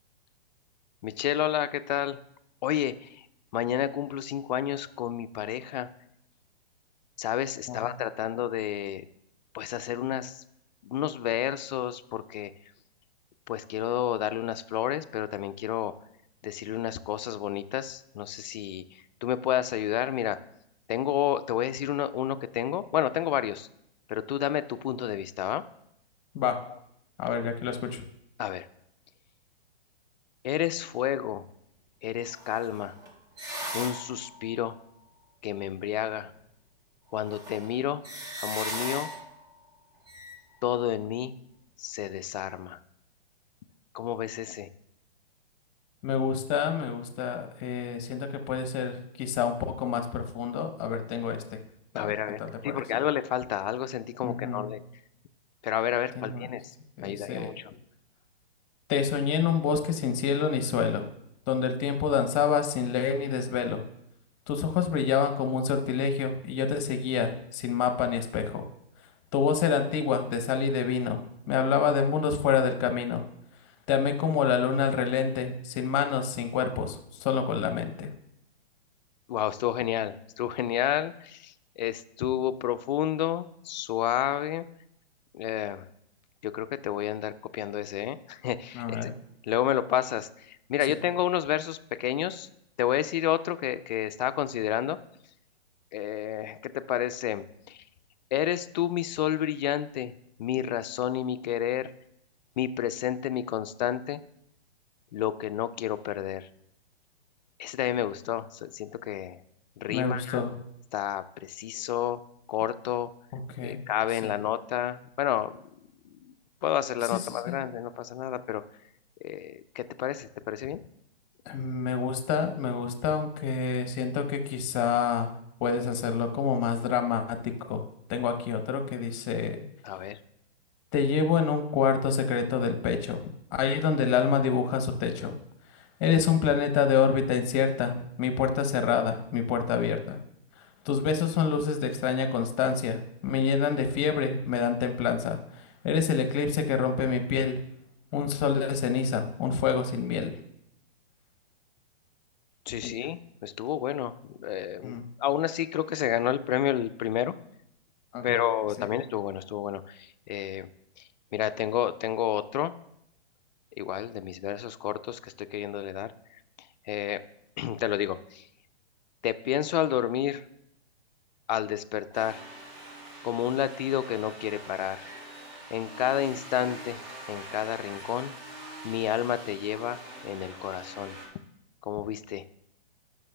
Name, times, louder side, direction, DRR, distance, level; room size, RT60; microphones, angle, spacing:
voice 1, 1.0-2.2 2.6-3.2 3.5-5.9 7.2-9.0 9.5-10.4 10.8-12.5 13.5-15.9 16.4-20.4 20.9-23.7 24.1-25.6 28.4-28.7 30.4-31.4 32.0-32.9 33.7-34.8 35.4-36.3 37.1-38.0 38.4-39.1 40.6-41.3 41.8-42.8 43.9-44.7 51.9-54.8 55.6-56.6 57.0-57.7 79.3-84.6 85.3-85.9 86.4-89.1 89.4-92.5 92.8-95.0 95.9-97.8 98.3-100.1 100.4-101.9 102.6-104.2 105.1-106.5 107.6-109.4 109.8-110.4 110.9-112.2 112.5-113.1 113.6-115.5 116.2-116.3 116.6-118.6 119.2-120.8 129.8-130.2 152.7-157.4 158.2-160.7 161.3-162.7 163.8-166.1 166.8-167.2 167.6-168.4 169.2-170.4 171.5-172.4 173.2-175.1 175.7-177.0 177.3-178.3 178.8-181.2 181.8-182.4, left 11 dB, 45° left, 12 dB, 0.4 m, -30 dB
voice 2, 27.2-28.0 46.0-51.6 51.9-52.1 52.4-52.8 54.2-54.7 56.2-56.5 57.0-57.5 58.9-61.1 61.5-63.8 64.5-68.6 69.3-73.2 73.9-78.1 88.7-89.1 109.9-110.6 113.3-113.8 114.2-114.3 117.1-117.2 117.5-117.6 121.5-125.3 125.6-127.4 127.7-127.8 128.1-129.6 130.9-135.3 136.0-140.2 140.8-147.6 148.1-150.3 152.8-153.0 154.8-155.1 158.1-158.4 158.8-158.9, left 7 dB, 30° left, 7 dB, 0.8 m, -27 dB
sound 1, 32.3-34.7 36.3-36.4 37.2-39.4 40.1-40.4, equal, 10° right, 0.5 m, -38 dB
sound 2, 172.1-181.3, right 1 dB, 40° right, 3.0 m, -44 dB
17.0 x 6.2 x 2.2 m, 0.76 s
hypercardioid pair, 135°, 32 cm